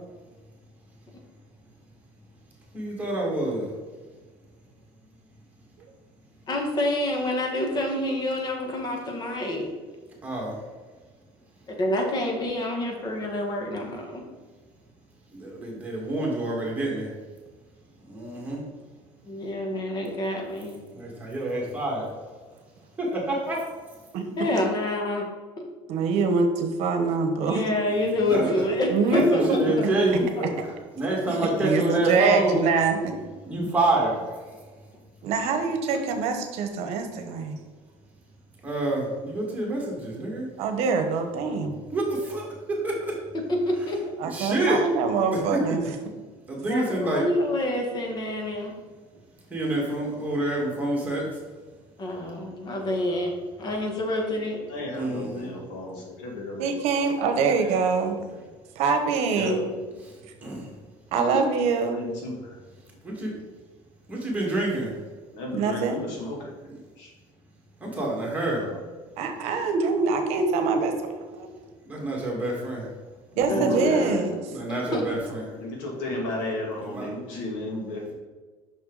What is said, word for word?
Who you thought I was? I'm saying, when I do come here, you'll never come off the mic. Oh. Then I can't be on here for real work no more. They, they, they warned you already, didn't they? Mm-hmm. Yeah, man, they got me. Next time, your ass fired. Yeah, man. Now you went too far now, bro. Yeah, you do what you want. Next time I catch you with that phone, you fired. Now, how do you check your messages on Instagram? Uh, you go to your messages, nigga. Oh, there, go damn. What the fuck? I can't find that motherfucker. I think it's in like. Who is in there? He on that phone, over there having phone sex. Oh, my bad. I interrupted it. Damn. He came. Oh, there you go. Poppy. I love you. What you, what you been drinking? Nothing. I'm talking to her. I, I don't drink. I can't tell my best friend. That's not your best friend. Yes, it is. That's not your best friend. Get your thing out of here.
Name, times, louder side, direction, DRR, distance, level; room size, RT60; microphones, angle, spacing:
voice 1, 2.7-3.7 10.2-10.6 15.3-17.1 18.1-18.6 20.9-22.1 23.0-23.6 28.2-28.6 29.1-30.3 31.0-32.6 33.4-34.6 38.6-40.5 41.9-43.1 44.3-44.8 45.5-45.6 46.5-47.3 49.5-51.3 54.9-55.5 60.0-60.1 60.4-60.7 63.0-63.3 64.1-64.9 67.8-68.7 71.9-72.9 74.5-75.4 76.8-77.1, right 2 dB, 15° right, -3 dB, 1.9 m, -27 dB
voice 2, 6.5-9.7 11.7-14.2 19.2-20.8 24.4-25.3 25.6-25.7 27.4-29.8 30.4-30.5 32.0-32.1 35.9-36.0 43.5-44.0 46.7-48.7 52.0-53.3 53.6-54.6 61.2-61.4 73.5-74.4 74.7-75.0 76.9-77.0, left 1 dB, 35° left, 2 dB, 1.4 m, -27 dB
voice 3, 25.9-27.6 28.9-29.7 31.3-33.2 35.2-37.6 40.6-41.8 44.2-45.8 56.6-58.2 58.7-59.6 61.1-62.0 65.5-66.0 69.2-71.7 73.4-74.3, right 4 dB, 65° right, 6 dB, 1.0 m, -25 dB
voice 4, 54.7-56.8 57.2-58.4 59.3-59.7 61.8-62.6 65.3-66.5 67.0-67.1 68.6-68.8 73.4-74.6 75.5-78.1, left 2 dB, 85° left, -1 dB, 2.1 m, -34 dB
6.1 x 5.9 x 3.9 m, 1.4 s
cardioid pair, 145°, 12 cm